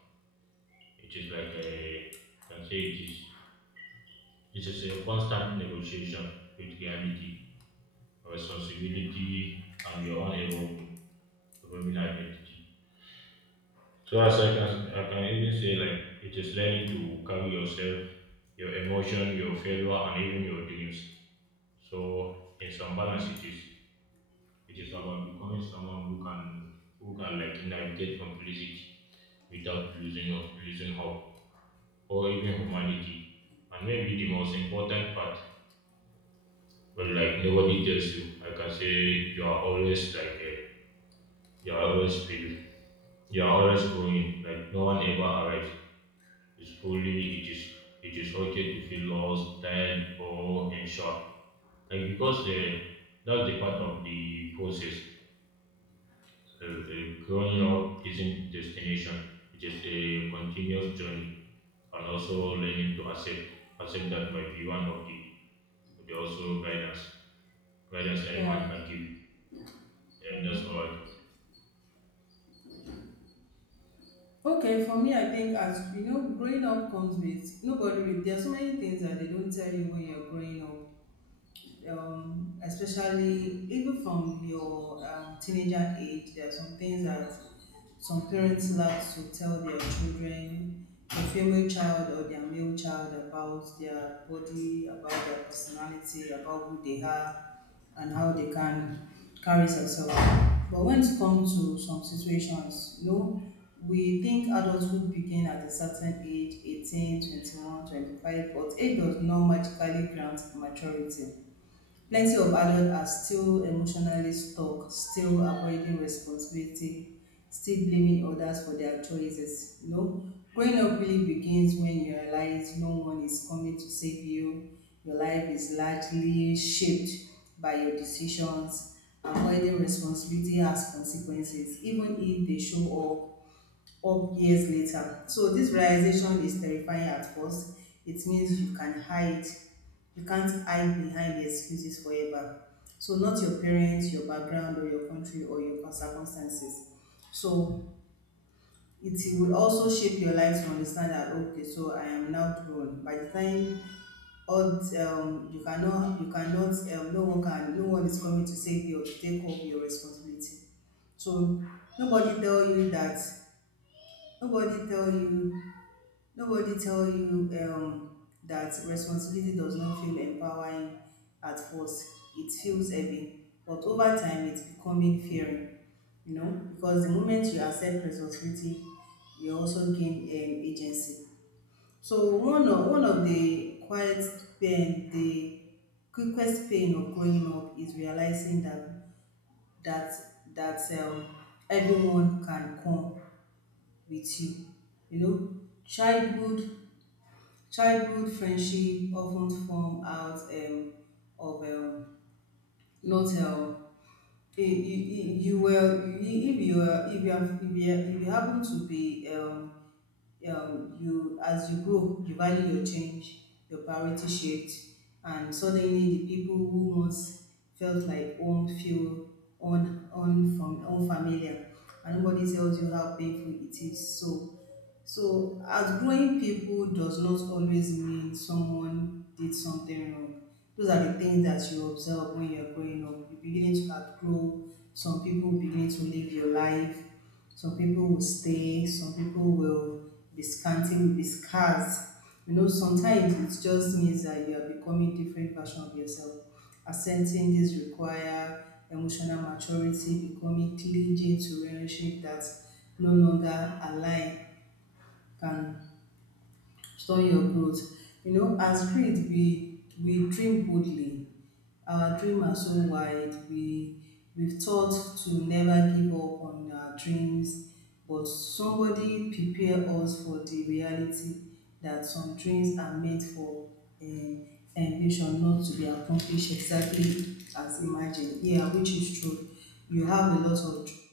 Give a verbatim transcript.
It is like a, I can say it is it is a constant negotiation with reality, responsibility, and your own evolving, evolving identity. So as I can I can even say like it is learning to carry yourself, your emotion, your failure, and even your dreams. So in some balance, it is it is about becoming someone who can who can like navigate complexity without losing losing hope or even humanity. And maybe the most important part, but like nobody tells you, I can say you are always like a, you are always feel, you are always growing. Like no one ever arrives. It's fully it is it is okay to feel lost, tired, or in shock. Like because the that's the part of the process. Uh, uh, growing up isn't destination; it is a continuous journey, and also learning to accept accept that might be one of the the also guidance guidance anyone Yeah. can give. And that's all. I Okay, for me, I think as you know, growing up comes with nobody. Will- There are so many things that they don't tell you when you're growing up. Um, especially even from your um, teenager age, there are some things that some parents like to tell their children, the female child or their male child, about their body, about their personality, about who they are, and how they can carry themselves. But when it comes to some situations, you know, we think adulthood begin at a certain age, eighteen, twenty-one, twenty-five, but age does not magically grant maturity. Plenty of adults are still emotionally stuck, still avoiding responsibility, still blaming others for their choices. You know, growing up really begins when you realize no one is coming to save you. Your life is largely shaped by your decisions. Avoiding responsibility has consequences, even if they show up up years later. So this realization is terrifying at first. It means you can hide, you can't hide behind the excuses forever. So not your parents, your background, or your country, or your circumstances. So it will also shape your life to understand that okay, so I am now grown. By the time all um, you cannot you cannot um, no one can no one is coming to save you or to take up your responsibility. So nobody tell you that nobody tell you nobody tell you um, that responsibility does not feel empowering at first. It feels heavy, but over time it's becoming fearing. You know, because the moment you accept responsibility, you also gain um, agency. So one of one of the quiet pain, the quickest pain of growing up is realizing that that that um, everyone can come with you. You know, childhood childhood friendship often form out um, of um, not um, you, you, you were if you were if you have if you, if you happen to be um, um, you as you grow you value your change, your priority shift, and suddenly the people who once felt like home feel un, un, from, unfamiliar, and nobody tells you how painful it is. So so outgrowing people does not always mean someone did something wrong. Those are the things that you observe when you're growing up. You're beginning to outgrow. Some people beginning to live your life. Some people will stay. Some people will be scanting, will be scars. You know, sometimes it just means that you are becoming different version of yourself. Accepting this require emotional maturity, becoming clinging to relationship that no longer align can store your growth. You know, as great we we dream boldly. Our dream are so wide. We we've taught to never give up on our dreams, but somebody prepare us for the reality that some dreams are meant for um, ambition, not to be accomplished exactly as imagined. Yeah, which is true. You have a lot of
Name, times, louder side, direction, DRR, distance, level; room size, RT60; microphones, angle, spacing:
voice 1, 1.1-2.1 2.5-3.3 3.8-4.1 4.5-7.3 8.2-10.9 11.6-12.6 13.0-13.3 14.1-18.1 18.6-21.1 21.9-22.3 22.6-23.6 24.7-26.6 27.0-28.9 29.5-31.2 32.1-33.2 33.7-35.4 36.9-40.6 41.6-45.7 46.6-51.2 51.9-52.8 53.2-55.0 56.6-59.2 59.5-61.3 61.9-63.4 63.8-65.3 66.1-67.1 67.9-69.1 70.2-71.0 74.1-74.3 87.8-87.9 115.1-115.2 115.5-115.9, right 1 dB, 35° right, -4 dB, 1.4 m, -32 dB
voice 2, 68.3-68.7 69.5-69.7 70.3-70.7 72.6-73.0 74.4-80.8 81.6-87.5 88.0-90.7 91.1-97.3 98.0-103.3 103.8-111.3 112.1-117.0 117.6-120.2 120.5-124.6 125.0-127.2 127.6-128.8 129.2-133.2 134.0-137.6 138.1-139.5 140.2-142.5 143.0-146.7 147.3-147.8 149.0-160.4 161.2-163.3 163.9-165.8 166.3-168.0 168.4-171.0 171.4-173.2 173.7-175.7 176.3-181.2 182.0-184.3 184.6-185.5 186.1-189.0 189.8-190.1 190.6-191.4 191.7-193.1 194.1-194.6 195.1-195.4 195.9-196.7 197.7-200.9 201.4-201.9 203.0-203.7 204.6-209.7 210.4-213.3 213.7-214.8 215.2-217.3 217.8-219.2 219.6-221.6 222.0-224.4 224.7-224.8 225.1-229.1 229.4-230.3 230.8-234.6 235.0-237.0 237.6-240.0 240.3-242.0 242.5-246.3 246.9-248.6 248.9-252.5 253.0-254.4 255.4-255.8 257.0-259.7 260.0-261.2 261.9-263.9 264.3-267.5 268.1-271.4 271.8-273.6 274.0-274.4 274.8-280.9, left 1 dB, 75° left, 1 dB, 0.8 m, -29 dB
5.7 x 2.2 x 3.5 m, 0.78 s
wide cardioid pair, 75°, 36 cm